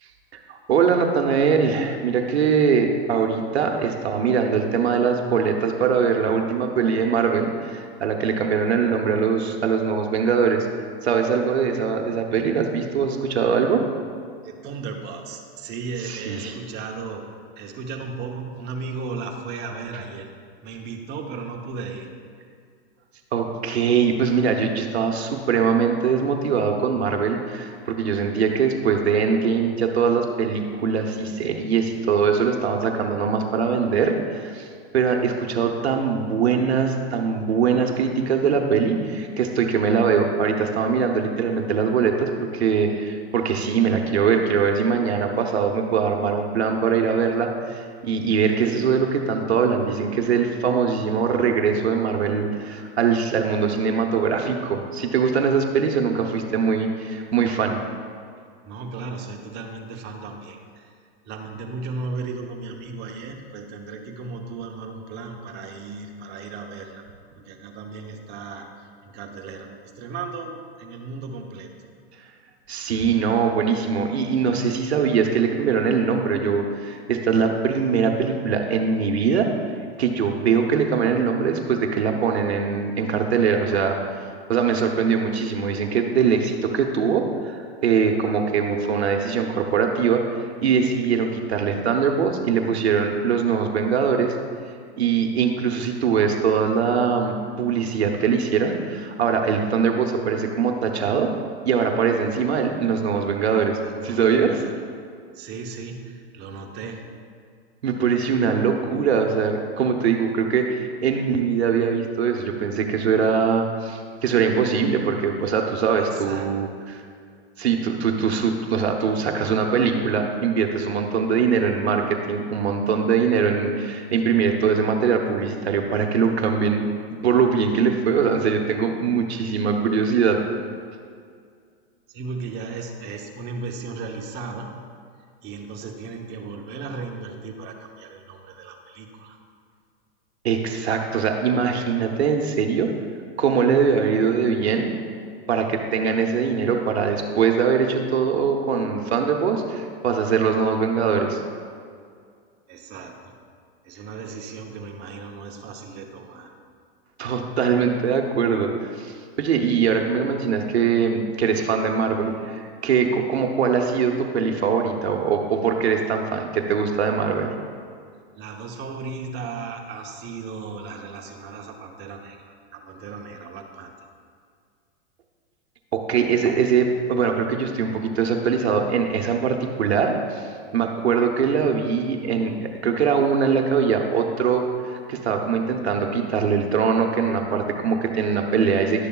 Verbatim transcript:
Hola Natanael, mira que ahorita estaba mirando el tema de las boletas para ver la última peli de Marvel, a la que le cambiaron el nombre a los, a los nuevos Vengadores. ¿Sabes algo de esa, de esa peli? ¿La has visto o has escuchado algo? Eh, Thunderbolts, sí, he, he Sí. escuchado, he escuchado un poco. Un amigo la fue a ver ayer. Me invitó, pero no pude ir. Ok, pues mira, yo, yo estaba supremamente desmotivado con Marvel porque yo sentía que después de Endgame ya todas las películas y series y todo eso lo estaban sacando nomás para vender, pero he escuchado tan buenas, tan buenas críticas de la peli que estoy que me la veo. Ahorita estaba mirando literalmente las boletas porque, porque sí, me la quiero ver, quiero ver si mañana pasado me puedo armar un plan para ir a verla y, y ver qué es eso de lo que tanto hablan. Dicen que es el famosísimo regreso de Marvel al, al mundo cinematográfico. Si te gustan esas pelis o nunca fuiste muy, muy fan. No, claro, soy totalmente fan también. Lamenté mucho no haber ido con mi amigo ayer, pues tendré que como tú armar un plan para ir, para ir a verla, porque acá también está en cartelera, estrenando en el mundo completo. Sí, no, buenísimo. Y, y no sé si sabías que le cambiaron el nombre. Yo, esta es la primera película en mi vida que yo veo que le cambian el nombre después de que la ponen en, en cartelera. O sea, o sea, me sorprendió muchísimo. Dicen que del éxito que tuvo, eh, como que fue una decisión corporativa y decidieron quitarle Thunderbolts y le pusieron Los Nuevos Vengadores. Y e incluso si tú ves toda la publicidad que le hicieron, ahora el Thunderbolts aparece como tachado y ahora aparece encima de los nuevos Vengadores. ¿Sí sabías? Sí, sí, lo noté. Me pareció una locura, o sea, como te digo, creo que en mi vida había visto eso. Yo pensé que eso era, que eso era imposible, porque, o sea, tú sabes, Exacto. tú, sí, tú, tú, tú, su- o sea, tú sacas una película, inviertes un montón de dinero en marketing, un montón de dinero en, en imprimir todo ese material publicitario para que lo cambien por lo bien que le fue. O sea, en serio, tengo muchísima curiosidad. Sí, porque ya es, es una inversión realizada y entonces tienen que volver a reinvertir para cambiar el nombre de la película. Exacto, o sea, imagínate en serio cómo le debe haber ido de bien para que tengan ese dinero para después de haber hecho todo con Thunderbolts, vas a ser los nuevos Vengadores. Exacto. Es una decisión que me imagino no es fácil de tomar. Totalmente de acuerdo. Oye, y ahora que me mencionas que, que eres fan de Marvel, ¿qué, co- como cuál ha sido tu peli favorita o, o, o por qué eres tan fan? ¿Qué te gusta de Marvel? Las dos favoritas han sido las relacionadas a Pantera Negra. A Pantera Negra, Black Panther. Ok, ese, ese, bueno, creo que yo estoy un poquito desactualizado en esa en particular. Me acuerdo que la vi en, creo que era una en la que había otro que estaba como intentando quitarle el trono, que en una parte como que tiene una pelea y se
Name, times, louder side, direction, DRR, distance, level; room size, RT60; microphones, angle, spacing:
voice 1, 0.3-10.7 11.0-13.8 16.1-16.5 23.3-34.7 34.9-57.8 72.7-79.5 80.0-84.0 84.5-90.3 90.6-94.3 95.0-101.3 101.6-103.8 104.0-104.6 107.8-117.0 117.6-126.9 127.2-130.4 140.4-142.9 143.4-145.0 145.5-151.4 157.2-167.5 175.9-189.1, right 6 dB, 85° right, 3 dB, 0.9 m, -22 dB
voice 2, 14.4-17.2 17.6-20.3 20.6-22.1 58.6-60.9 61.2-67.0 67.3-68.7 69.0-71.7 103.8-104.7 105.3-107.0 116.0-116.5 132.1-134.8 135.4-139.4 152.7-153.3 153.8-156.5 168.4-173.9, right 4 dB, 35° right, 2 dB, 0.9 m, -35 dB
11.0 x 6.7 x 2.3 m, 2.2 s
hypercardioid pair, 125°, 31 cm